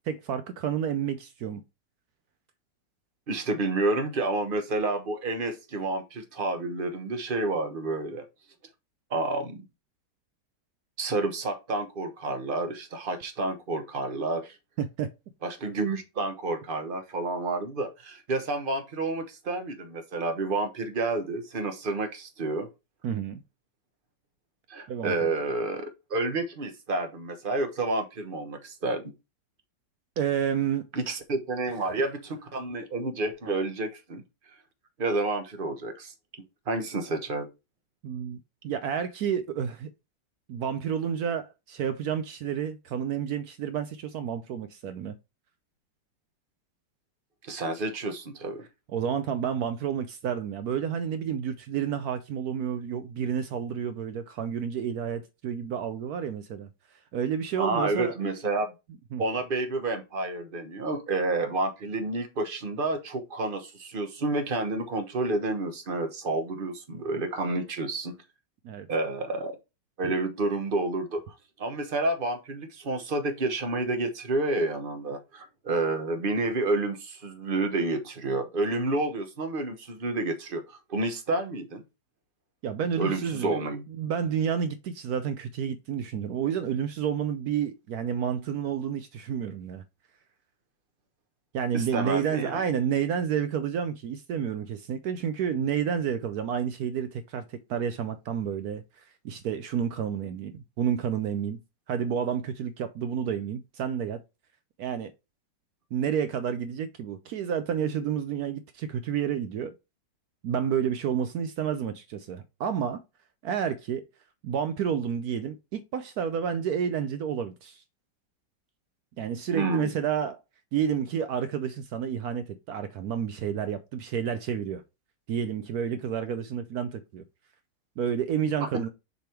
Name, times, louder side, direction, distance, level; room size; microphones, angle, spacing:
voice 1, 0.1-1.6 14.8-15.1 23.0-23.4 24.9-25.3 30.2-30.9 38.0-39.9 40.5-45.1 48.9-56.7 57.1-58.1 59.1-59.2 68.6-68.9 82.6-83.6 84.0-89.8 91.5-101.6 101.9-104.2 104.8-105.1 105.9-109.7 110.4-113.0 113.4-114.0 114.4-117.8 119.2-120.4 120.7-124.8 125.3-127.2 128.0-128.9, right 8 dB, 70° right, 1.0 m, -30 dB
voice 2, 3.3-8.2 9.1-9.6 11.0-14.6 15.4-22.7 24.7-29.0 30.9-34.2 35.0-36.1 36.7-37.5 47.4-48.6 57.6-58.7 59.2-68.1 68.9-69.6 70.0-71.2 71.6-81.8 83.0-83.8 91.7-92.6 119.5-119.9, right 2 dB, 35° right, 1.1 m, -29 dB
6.9 x 3.4 x 4.4 m
omnidirectional pair, 1.9 m